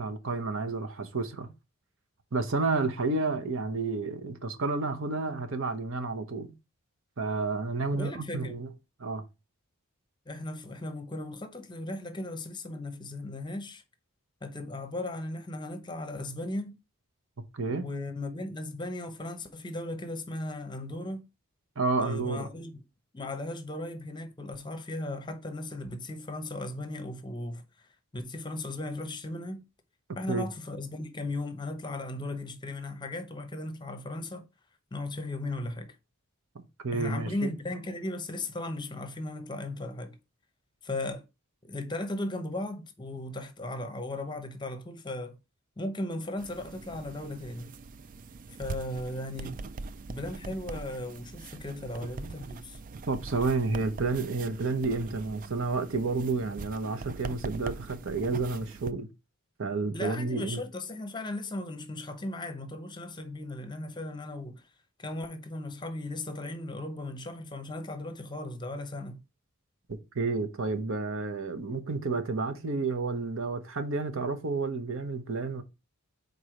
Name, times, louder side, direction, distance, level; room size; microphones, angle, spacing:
voice 1, 0.0-1.5 2.3-6.5 7.2-8.7 9.0-9.2 17.5-17.8 21.8-22.5 30.3-30.5 36.8-37.5 53.1-59.1 59.6-60.6 69.9-75.6, right 3 dB, 60° right, 0.8 m, -30 dB
voice 2, 7.9-8.6 10.3-13.8 14.4-16.8 17.8-21.2 22.0-22.8 23.1-27.6 28.1-29.6 30.2-34.5 34.9-35.9 36.9-40.2 40.8-41.2 41.6-45.4 45.8-47.7 48.6-49.6 50.1-52.8 59.9-64.6 65.0-69.2, left 2 dB, 20° left, 0.7 m, -37 dB
sound 1, 46.4-58.9, right 4 dB, 35° right, 0.3 m, -42 dB
4.8 x 4.0 x 4.9 m
head